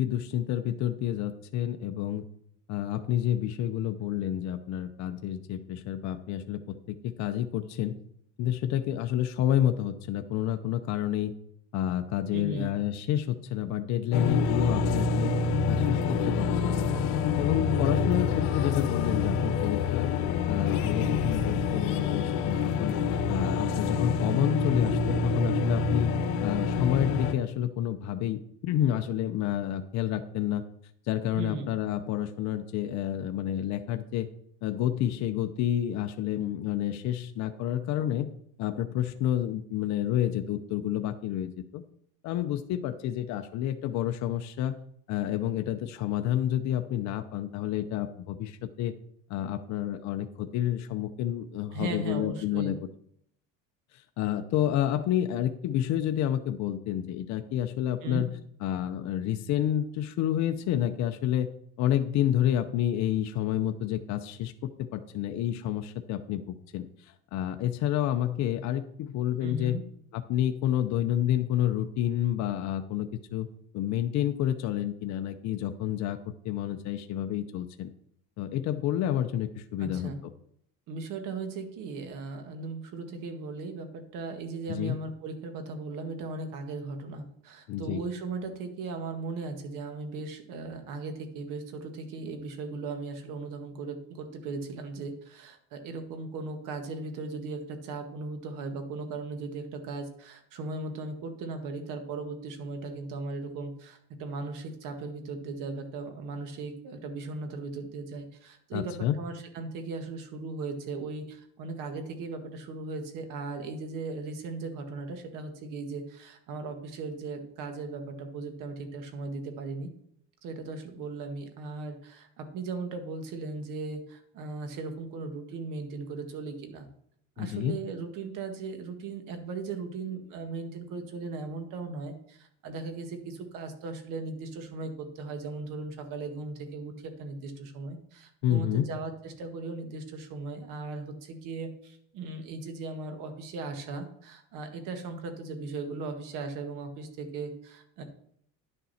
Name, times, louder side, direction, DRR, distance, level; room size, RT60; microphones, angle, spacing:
voice 1, 0.0-2.2 2.7-7.9 8.4-11.3 11.7-15.3 15.7-20.1 20.5-23.0 23.3-26.1 26.4-30.6 31.1-34.3 34.6-38.3 38.6-41.8 42.2-44.8 45.1-49.0 49.3-52.8 53.9-61.5 61.8-69.8 70.1-73.5 73.7-76.2 76.4-77.9 78.4-80.1 84.7-84.9 87.7-88.0 108.7-109.2 127.4-127.7 138.4-138.9, left 11 dB, 50° left, 7 dB, 0.7 m, -29 dB
voice 2, 12.3-12.7 31.3-31.7 51.7-52.8 58.0-58.2 69.4-69.8 79.8-80.2 80.9-119.9 120.4-126.9 127.4-148.0, right 3 dB, 60° right, 6 dB, 1.8 m, -37 dB
sound 1, 14.1-27.3, left 5 dB, 80° left, 1.1 m, -27 dB
10.5 x 6.8 x 4.3 m, 0.69 s
cardioid pair, 130°, 36 cm